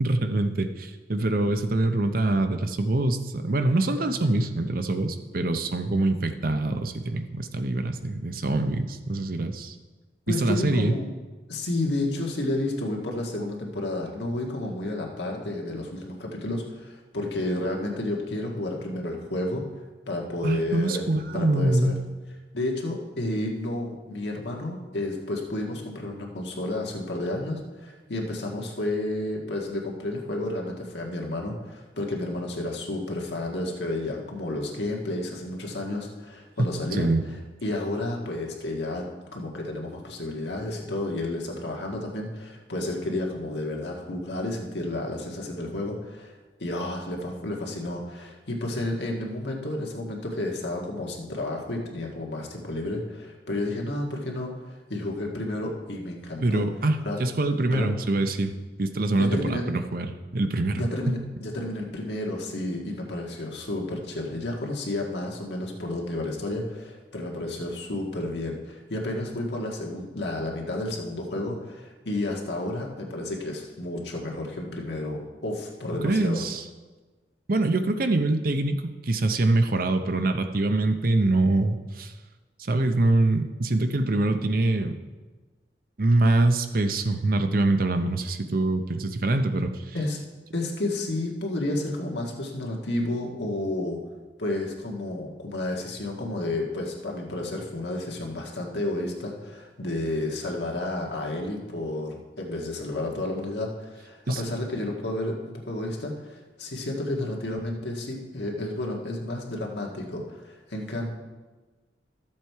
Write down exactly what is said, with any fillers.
realmente. Eh, Pero eso también me pregunta de las obos. Bueno, no son tan zombies entre las obos, pero son como infectados y tienen como esta vibras de, de zombies. No sé si las has Pues visto la tienen serie. como, sí, de hecho sí la he visto, voy por la segunda temporada, no voy como muy a la par de, de los últimos capítulos, porque realmente yo quiero jugar primero el juego para Ah, no lo has poder, para poder jugado. saber. De hecho, eh, no, mi hermano, es, pues pudimos comprar una consola hace un par de años y empezamos fue, pues le compré el juego, realmente fue a mi hermano, porque mi hermano sí era súper fan de los que veía como los gameplays hace muchos años cuando Sí. salían. Y ahora, pues que ya como que tenemos más posibilidades y todo, y él está trabajando también, pues él quería como de verdad jugar y sentir la, la sensación del juego. Y ah, le, fa- le fascinó. Y pues en, en el momento, en ese momento que estaba como sin trabajo y tenía como más tiempo libre, pero yo dije, no, ¿por qué no? Y jugué el primero y me Pero, encantó. ah, ya has jugado el La- primero, se va a decir. Viste la segunda ya temporada, pero no terminé, jugar el primero. ya terminé, ya terminé el primero, sí, y me pareció súper chévere. Ya conocía más o menos por dónde iba la historia, pero me pareció súper bien. Y apenas voy por la, segun- la, la mitad del segundo juego, y hasta ahora me parece que es mucho mejor que el primero. Uf, por ¿Tú demasiado. crees? Bueno, yo creo que a nivel técnico quizás sí han mejorado, pero narrativamente no. ¿Sabes? No. Siento que el primero tiene más peso, narrativamente hablando. No sé si tú piensas diferente, pero. Es, es que sí podría ser como más pues narrativo o pues como, como la decisión como de, pues a mi parecer fue una decisión bastante egoísta de salvar a, a Ellie por, en vez de salvar a toda la humanidad. A Es, pesar de que yo lo puedo ver un poco egoísta, sí siento que narrativamente sí, eh, es bueno, es más dramático. En cambio,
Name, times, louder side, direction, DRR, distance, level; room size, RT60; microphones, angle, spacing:
voice 1, 0.0-9.7 10.3-10.9 20.4-22.0 36.6-37.2 56.4-60.1 60.3-61.2 75.9-76.6 77.5-82.1 82.6-85.0 86.0-90.0 104.3-104.4, right 2 dB, 55° right, 7 dB, 0.7 m, -24 dB
voice 2, 10.3-11.1 11.5-19.6 20.1-21.0 21.3-22.0 22.5-37.1 37.6-46.3 46.6-56.7 57.0-57.2 57.7-57.9 59.2-59.6 60.8-76.4 89.9-90.2 90.5-94.0 94.4-111.1, left 1 dB, 75° left, 0 dB, 1.8 m, -31 dB
12.5 x 7.5 x 4.6 m, 1.3 s
head